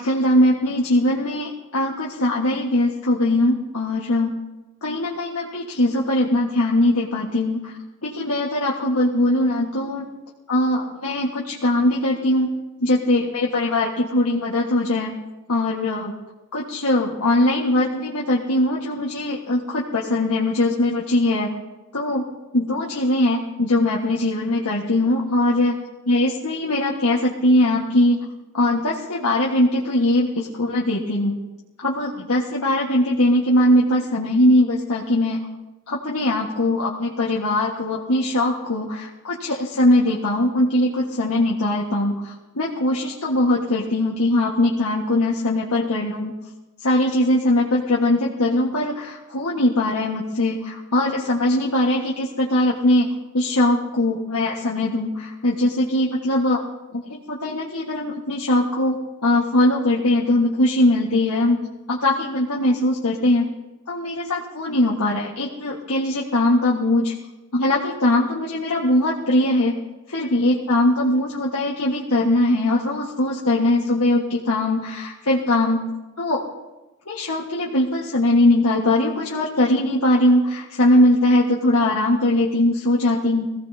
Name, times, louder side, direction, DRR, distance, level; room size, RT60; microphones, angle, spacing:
voice 1, 0.0-4.4 4.8-7.7 8.0-10.1 10.5-12.5 12.8-15.1 15.5-16.1 16.5-21.5 21.9-22.2 22.5-25.8 26.1-28.2 28.5-31.4 31.8-35.5 35.9-46.3 46.8-53.1 53.3-56.6 56.9-59.0 59.2-61.6 61.9-63.5 63.9-67.1 67.5-69.8 70.1-75.8 76.2-76.4 77.1-83.4, left 1 dB, 80° left, -4 dB, 1.5 m, -21 dB
22.5 x 16.5 x 2.8 m, 1.1 s
head